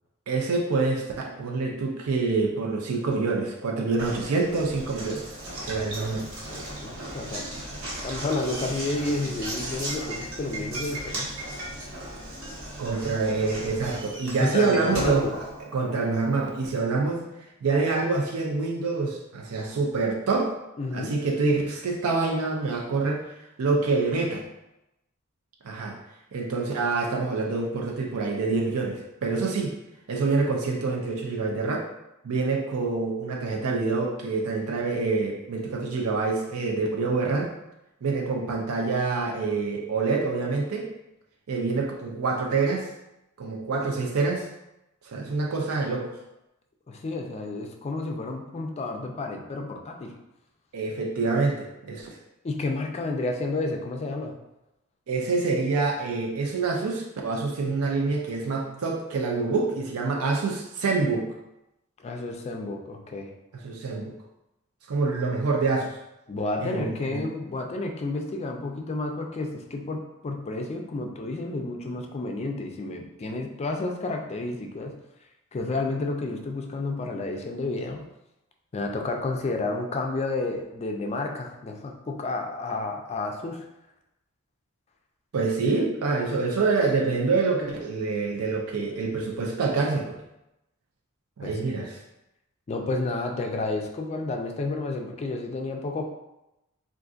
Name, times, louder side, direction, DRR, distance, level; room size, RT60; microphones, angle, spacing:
voice 1, 0.3-5.3 5.7-6.2 12.8-15.3 15.7-17.3 17.6-20.5 20.9-23.2 23.6-24.4 25.6-26.0 26.3-29.8 30.1-31.8 32.2-37.5 38.0-40.9 41.5-42.9 43.4-44.5 45.0-46.1 50.7-52.1 55.1-61.3 63.5-64.1 64.9-66.0 66.6-67.2 85.3-90.2 91.4-92.0, right 3 dB, 90° right, 0 dB, 0.5 m, -26 dB
Knock, 4.0-16.1, right 1 dB, 70° right, 1.0 m, -36 dB
voice 2, 6.5-7.5 8.0-11.3 14.4-15.3 20.8-21.2 46.9-50.2 52.4-54.4 62.0-63.3 66.3-74.9 75.5-78.0 78.7-83.6 91.4-91.6 92.7-96.0, left 2 dB, 30° left, 3 dB, 0.3 m, -31 dB
3.7 x 2.5 x 2.4 m, 0.90 s
head